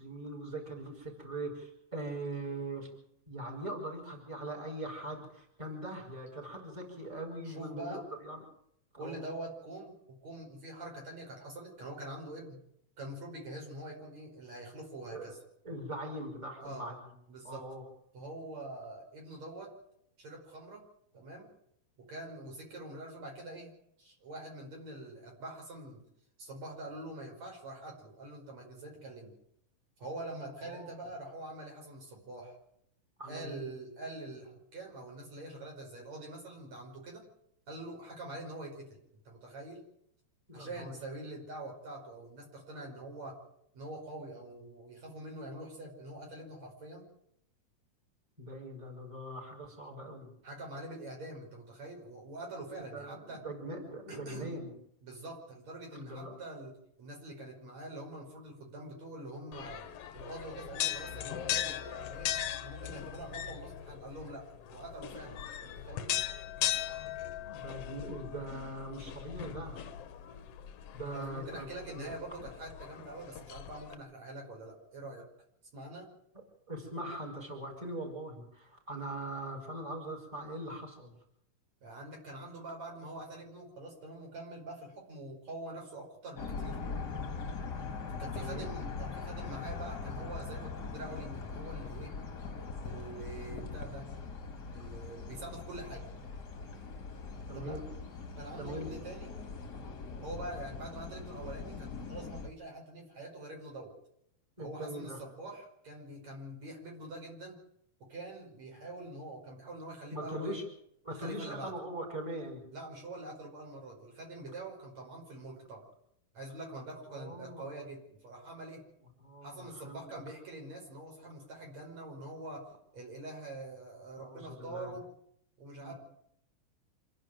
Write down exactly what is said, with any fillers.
زميل وازاي كان له فكر آه يعني يقدر يضحك بيه على اي حد. كان داهيه، كان حد ذكي قوي شوف ويقدر بقى، يعمل. كل اه دوت كوم وكوم في حركه تانيه كانت حصلت. كان هو كان عنده ابن، كان المفروض بيجهزه ان هو يكون ايه اللي هيخلفه وهكذا. الزعيم بتاعهم اه بعدين. بالظبط. اه فهو ابنه دوت شرب خمره تمام، وكان وسكر ومش عارف إيه. بعد كده ايه، واحد من ضمن الاتباع حسن الصباح ده قالوا له ما ينفعش، فراح قتله. قال له انت ما ازاي تكلمني؟ فهو لما اتخيل انت اه بقى، راح هو عمل ايه حسن الصباح؟ عمل ايه؟ قال قال للحكام او الناس اللي هي شغاله ده زي القاضي مثلا ده عنده كده، قال له حكم عليه ان هو يتقتل. انت متخيل؟ يا عشان نهار سبيل الدعوه بتاعته او الناس تقتنع ان هو ان هو قوي، او يخافوا منه يعملوا حساب ان هو قتل ابنه حرفيا. ده ايه ده ده ده حاجه صعبه قوي. حكم عليه بالاعدام. انت متخيل؟ و- وقتله فعلا ده يعني حتى. ده جنان، ده جنان. بالظبط، لدرجه ان ده حتى لا ال- الناس اللي كانت معاه اللي هم المفروض الخدام بتوعه اللي هم القاضي والناس قالوا خلاص ان هو قتل يعني ايه، ممكن يعتبرها خطوه ومصلحه. قال لهم لا، هو قتله فعلا. انت متخيل؟ ده ده مش طبيعي ده. ده انا ممكن احكي كان. لك النهايه برضه، كانت حاجه جامده قوي، بس مش عارف بقى ممكن احرقها لك ولا لا. ايه رايك؟ اسمعنا. اسمعها، انت شوقتني والله. انا فعلا عاوز اسمع ايه اللي حصل. عندك كان عنده بقى بعد ما هو قتل ابنه خلاص تمام، وكمل بقى في الحكم وقوى نفسه اكتر بكتير. كان في خادم كان في خادم معاه بقى، كان هو زي ما تقول دراعه اليمين، هو اللي ايه اللي بتاع ده اللي بيساعده في كل حاجه. تمام. تمام. كان عنده تمام. ابن تاني. هو بقى يعني بعد ما قتل ابنه الاولاني كان خلاص ما بقيش اي حد تاني في حياته غير ابنه دوت. هو التاني حسن ده الصباح كان بي كان بيحمي ابنه ده جدا، وكان بيحاول ان هو كان بيحاول ان هو يخليه ما بقى هو تقوليش ايه، ما يخليه تقوليش يكون قتله بعده. هو كمان. لا مش هو اللي قتله بقى المره دي، الخادم بتاعه كان طمعان في الملك طبعا. عايز اقول لك مملكته كانت قويه اه جدا، فراح عمل ايه؟ حسن اه الصباح كان فهمت. بيحكي للناس ان هو صاحب مفتاح الجنه، وان هو الاله آه، ربنا اعوذ بالله. اختاره ومش عارف.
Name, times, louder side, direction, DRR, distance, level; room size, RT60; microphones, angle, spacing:
voice 1, 0.0-2.9 3.3-8.4 9.0-9.2 15.1-15.3 15.6-17.1 17.4-17.8 30.6-30.9 33.2-33.6 40.5-41.0 48.4-50.3 52.9-54.7 55.9-56.4 67.4-69.8 70.9-72.2 76.7-81.1 88.4-88.7 93.5-93.8 97.5-97.9 98.6-98.9 104.6-105.2 110.1-110.6 111.0-112.6 117.1-117.8 119.2-120.2 124.2-124.9 125.8-125.9, right 1 dB, 10° right, 0 dB, 5.4 m, -41 dB
voice 2, 7.4-8.0 9.0-12.6 13.0-15.4 16.6-16.9 17.3-17.7 18.1-19.7 20.2-20.8 21.1-21.5 22.1-23.7 24.0-26.0 26.4-29.3 30.0-32.6 33.3-37.2 37.7-39.0 39.2-39.8 40.5-43.4 43.7-47.1 50.4-53.4 54.1-54.5 55.0-59.9 60.1-62.3 62.6-66.1 71.1-75.3 75.7-76.1 81.8-86.8 88.2-92.2 92.8-94.1 94.7-96.1 97.5-97.8 98.3-99.3 100.2-103.9 104.6-107.6 108.0-110.6 111.1-111.7 112.7-115.8 116.3-118.8 119.4-122.7 122.9-125.0 125.6-125.9, right 1 dB, 55° right, 0 dB, 6.6 m, -45 dB
sound 1, 59.5-73.9, left 10 dB, 65° left, 1.7 m, -39 dB
sound 2, 86.4-102.5, left 4 dB, 35° left, 2.0 m, -41 dB
27.5 x 11.0 x 9.2 m, 0.72 s
omnidirectional pair, 3.6 m